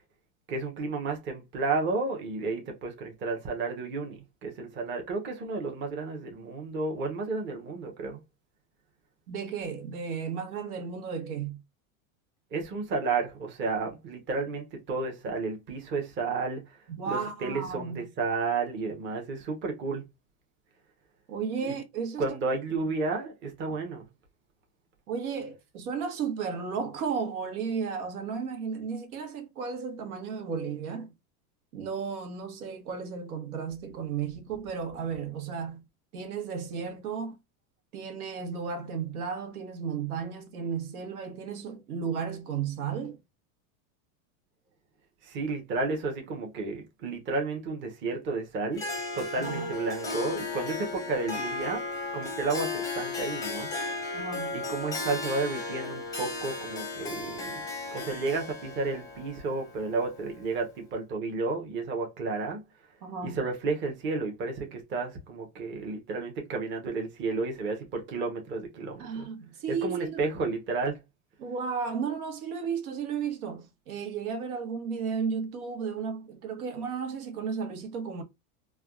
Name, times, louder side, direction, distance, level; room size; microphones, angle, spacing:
voice 1, 0.5-8.2 12.5-16.8 17.0-20.0 21.6-21.7 22.2-24.1 45.2-48.8 49.1-51.9 52.1-53.7 54.5-57.6 57.9-62.6 63.2-69.3 69.8-71.0, right 3 dB, 25° right, 0.8 m, -32 dB
voice 2, 9.3-11.6 17.0-18.1 21.3-22.3 23.7-23.8 25.1-31.1 31.7-35.9 36.1-37.4 37.9-43.2 49.4-49.8 54.1-54.6 63.0-63.4 69.0-70.2 71.4-78.2, right 6 dB, 80° right, 1.1 m, -34 dB
Harp, 48.7-60.6, left 3 dB, 10° left, 0.6 m, -35 dB
3.3 x 2.2 x 2.3 m
supercardioid pair, 150°, 43 cm